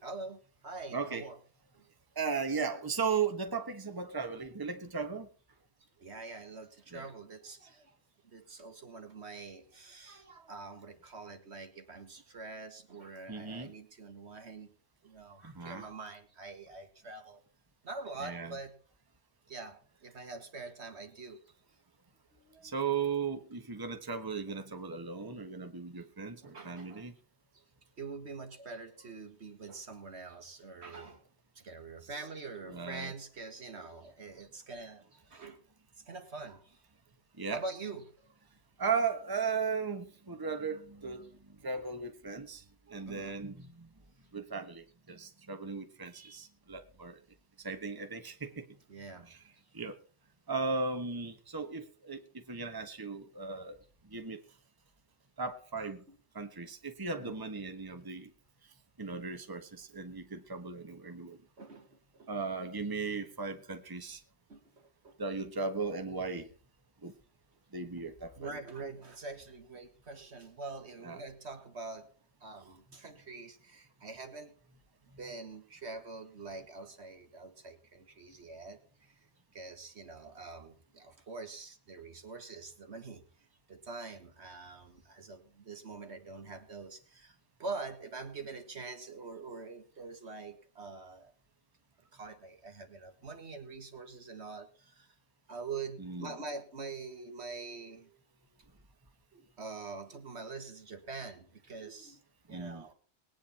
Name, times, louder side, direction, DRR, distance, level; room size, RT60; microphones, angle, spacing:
voice 1, 0.0-1.4 1.8-1.9 6.0-8.0 8.2-14.7 15.0-17.4 17.8-18.8 19.5-21.4 22.3-22.7 24.6-24.7 26.4-27.1 27.5-27.6 28.0-31.2 31.6-35.6 36.1-36.8 37.5-38.3 42.9-43.4 48.9-49.3 55.8-56.2 57.2-57.5 61.6-62.3 63.1-63.2 64.5-65.2 67.9-68.0 68.4-72.1 72.4-74.5 75.2-79.2 79.5-83.2 83.7-91.3 92.0-95.1 95.5-98.2 99.3-102.2 102.5-102.9, right 3 dB, 70° right, 7 dB, 2.0 m, -45 dB
voice 2, 0.9-1.3 2.2-5.3 6.9-7.1 13.3-13.7 15.4-15.8 18.2-18.6 22.6-27.1 32.7-33.1 37.4-37.6 38.8-41.3 41.6-42.6 42.9-43.9 44.3-47.2 47.6-48.7 49.2-49.4 49.7-50.0 50.5-53.8 54.1-54.4 55.4-56.0 56.3-58.3 59.0-61.4 62.3-64.2 65.2-66.5 67.0-67.1 67.7-68.6 71.0-71.2 96.0-96.3 102.5-102.9, right 5 dB, 20° right, 7 dB, 1.2 m, -36 dB
20.5 x 9.4 x 4.2 m, 0.40 s
omnidirectional pair, 1.2 m